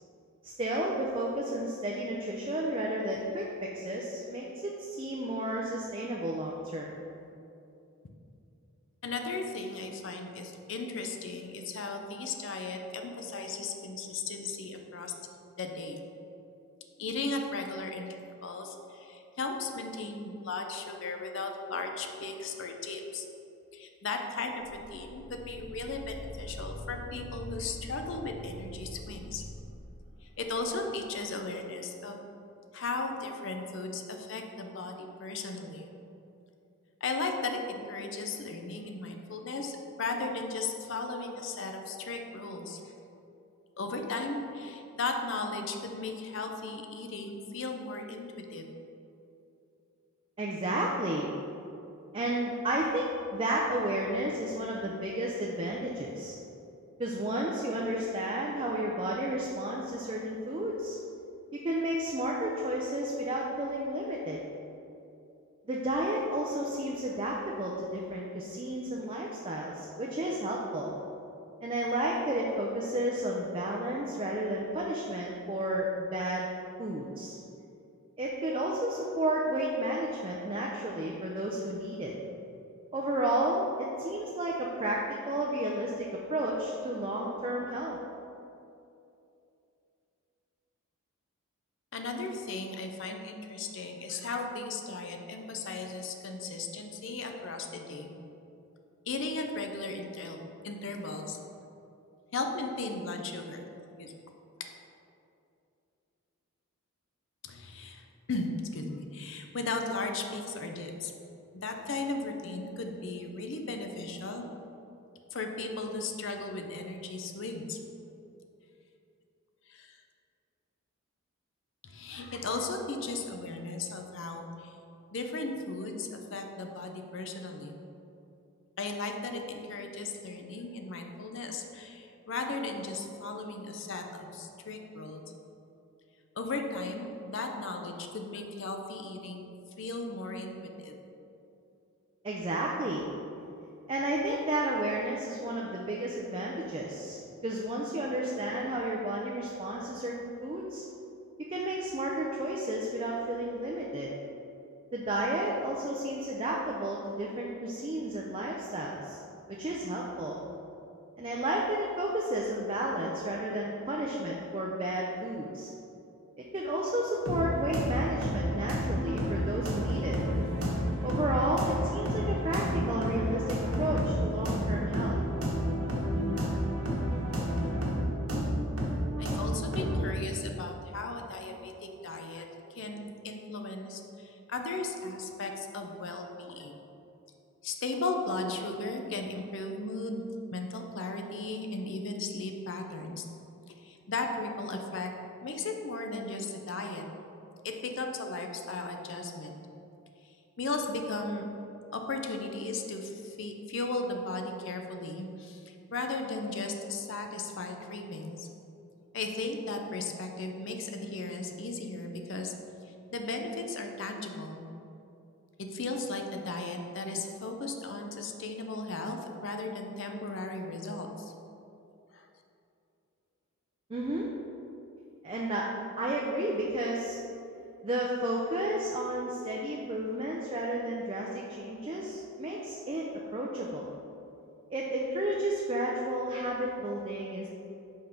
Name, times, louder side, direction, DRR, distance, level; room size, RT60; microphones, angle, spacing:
voice 1, 0.4-6.9 50.4-51.3 52.1-56.3 57.0-61.0 61.5-64.4 65.7-70.9 71.6-76.5 76.8-77.4 78.2-82.1 82.9-88.0 142.2-143.0 143.9-150.8 151.5-154.1 154.9-159.2 159.5-160.4 161.2-165.7 166.4-170.2 171.0-175.2 223.9-224.3 225.2-225.7 226.0-227.2 227.8-233.0 233.3-233.9 234.7-237.5, right 1 dB, 25° right, -2 dB, 0.4 m, -32 dB
voice 2, 9.0-15.1 15.6-16.0 17.0-23.2 23.7-29.4 30.2-32.2 32.7-35.9 37.0-42.9 43.8-48.7 91.9-98.1 99.1-101.4 102.3-103.7 104.0-104.1 107.4-111.1 111.5-114.5 115.3-117.8 119.7-120.0 121.8-124.7 125.1-127.8 128.8-135.2 136.4-139.5 139.8-140.9 179.2-186.7 187.6-190.2 190.5-193.2 193.7-195.1 195.4-197.0 197.6-199.5 200.6-201.5 201.9-208.5 209.1-212.5 212.9-214.7 215.6-221.3 222.1-222.2, left 3 dB, 55° left, 4 dB, 0.5 m, -36 dB
sound 1, 24.6-30.8, equal, 25° left, 0.9 m, -44 dB
sound 2, 167.3-180.1, equal, 80° right, 1.3 m, -31 dB
5.3 x 3.7 x 5.8 m, 2.7 s
head